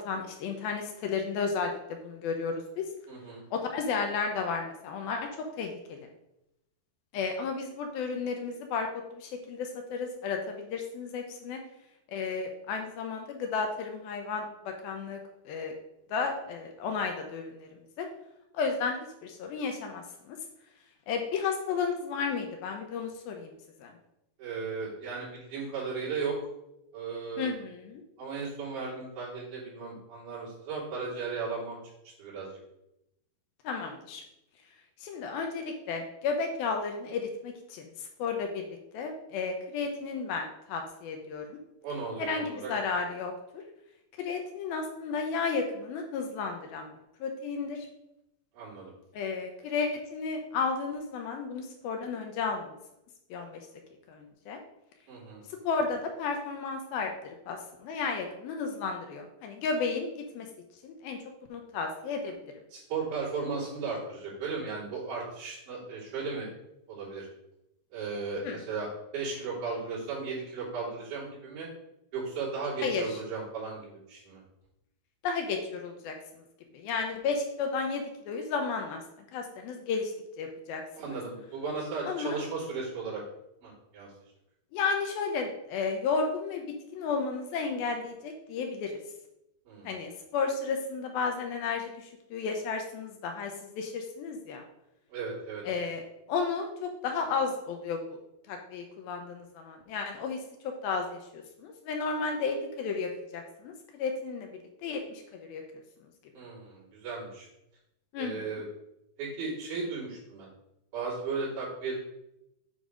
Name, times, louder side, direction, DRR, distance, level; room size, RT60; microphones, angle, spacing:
voice 1, 0.0-2.9 3.5-5.3 5.6-6.1 7.1-11.6 12.1-15.2 15.5-15.7 16.1-17.7 18.0-18.1 18.5-20.4 21.1-23.5 23.8-23.9 27.4-28.0 33.6-34.2 35.0-41.6 42.2-43.6 44.2-46.9 47.2-47.9 49.1-52.8 53.3-53.6 54.1-54.6 55.6-60.5 60.8-61.2 61.5-62.3 68.4-68.6 72.8-73.2 75.2-76.4 76.7-79.0 79.3-80.1 80.4-80.8 81.1-81.2 82.0-82.4 84.7-86.7 86.9-88.9 89.8-94.6 95.7-96.0 96.3-98.2 98.5-104.5 104.8-105.6 108.1-108.5, left 5 dB, 75° left, 3 dB, 2.4 m, -33 dB
voice 2, 3.1-3.4 24.4-26.4 26.9-27.5 28.2-31.8 32.2-32.6 41.8-42.7 48.5-48.9 55.1-55.4 62.7-66.5 66.9-67.3 67.9-71.7 72.1-74.4 81.0-83.2 83.6-84.1 89.7-89.9 95.1-95.6 106.3-107.5 108.2-108.6 109.2-110.5 110.9-112.0, right 4 dB, 55° right, -8 dB, 4.5 m, -36 dB
8.2 x 3.9 x 5.0 m, 0.86 s
omnidirectional pair, 4.6 m